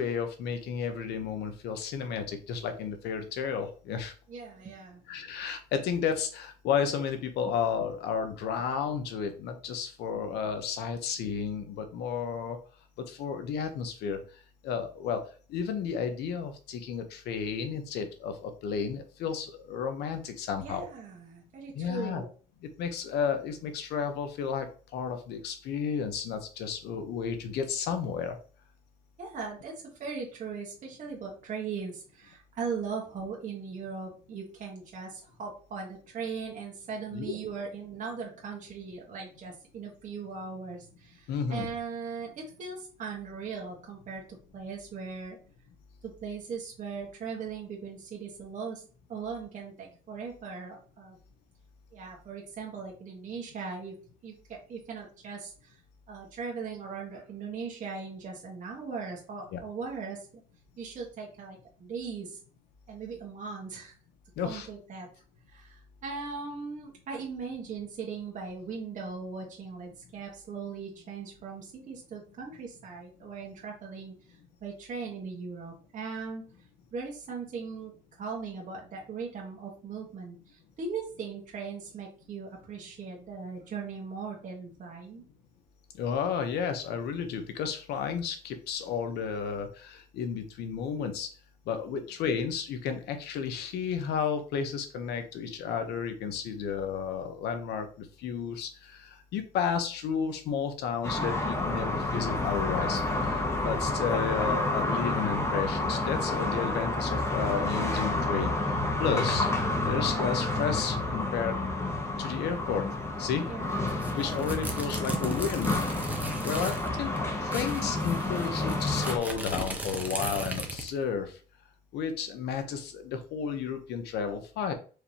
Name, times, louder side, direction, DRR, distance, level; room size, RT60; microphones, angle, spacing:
voice 1, 0.0-4.1 5.1-12.6 13.1-14.2 14.6-15.2 15.5-20.8 21.7-22.2 22.8-28.4 37.1-37.4 41.3-41.7 59.5-59.6 64.4-64.7 85.9-91.3 91.7-108.6 109.0-111.6 112.2-112.9 113.2-113.5 114.2-115.8 116.4-117.1 117.4-121.4 121.9-124.7, left 7 dB, 80° left, 7 dB, 0.9 m, -32 dB
voice 2, 4.3-5.0 20.6-22.2 29.2-45.4 46.0-48.8 49.1-51.2 51.9-53.9 54.2-55.8 56.1-60.4 60.8-62.4 62.9-63.9 64.4-65.1 65.5-76.6 76.9-85.2 113.5-113.9 114.7-115.3 116.4-116.8, right 5 dB, 50° right, -2 dB, 1.5 m, -39 dB
sound 1, 101.0-119.2, left 2 dB, 15° left, 1.1 m, -30 dB
sound 2, 113.9-116.9 117.2-117.3 117.5-121.0, right 1 dB, 10° right, 0.9 m, -36 dB
4.8 x 3.3 x 2.9 m, 0.39 s
cardioid pair, 110°, 17 cm